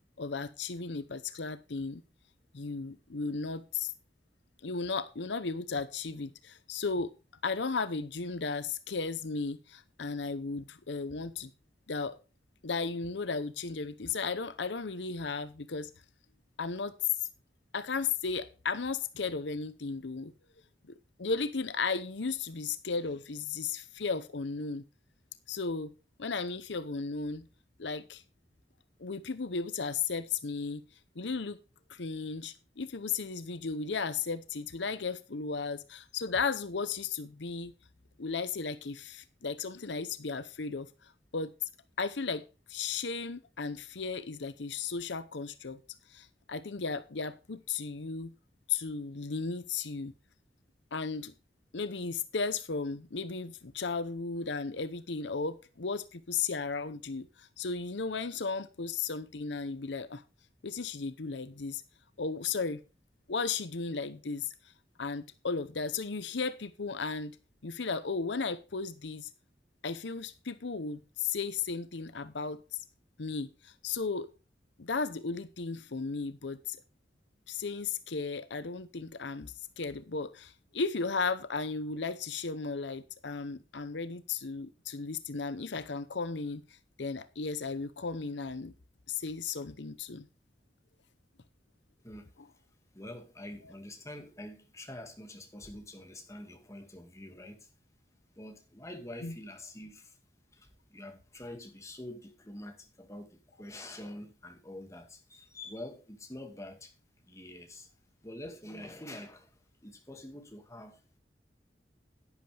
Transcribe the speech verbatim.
of achieving a particular thing, you will not you will not you will not be able to achieve it. So I don't have a dream that scares me and I would uh, want to that that you know that will change everything. So I don't I don't really have, because I'm not I can't say I'm not scared of anything though. The only thing I used to be scared of is this fear of unknown. So when I mean fear of unknown, like, will people be able to accept me? Will it look cringe? If people see this video, will they accept it? Will I get followers? So that's what used to be, will I say, like, if like something I used to be afraid of. But I feel like shame and fear is like a social construct. I think they are they are put to you to limit you, and maybe it stems from maybe childhood and everything, or p- what people see around you. So you know when someone posts something and you be like, ah, wetin she dey do like this, or sorry, what is she doing like this, and all of that. So you hear people and you feel like, oh, when I post this, I feel s- people would say same thing about me. So that's the only thing for me. But saying scared, I don't think I'm scared. But if you have and you would like to share more light, um, I'm ready to to listen. Um, if I can come in, then yes, I will come in and say something too. Well, I understand. I try as much as possible to understand your point of view, right? But why do I feel as if you are trying to be so diplomatic about the question and all that? Well, it's not bad, yes. But less for me, I feel like it's possible to have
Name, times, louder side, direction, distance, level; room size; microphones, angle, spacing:
voice 1, 0.2-2.0 2.5-3.9 4.6-7.1 7.4-11.5 11.9-12.2 12.6-15.9 16.6-17.0 17.7-20.3 20.8-20.9 21.2-24.8 25.5-25.9 26.2-27.4 27.8-28.2 29.0-30.8 31.2-31.6 31.9-37.7 38.2-41.5 42.0-45.8 46.1-48.3 48.7-50.1 50.9-51.3 51.7-60.2 60.6-61.8 62.2-62.8 63.3-64.5 65.0-67.3 67.6-69.3 69.8-72.8 73.2-74.3 74.8-76.8 77.5-88.7 89.1-90.3 99.2-99.3, left 4 dB, 85° left, 0.8 m, -35 dB
voice 2, 92.9-97.7 98.4-100.2 100.5-106.9 107.2-107.9 108.2-111.0, left 1 dB, 15° left, 2.1 m, -46 dB
11.0 x 10.5 x 3.4 m
head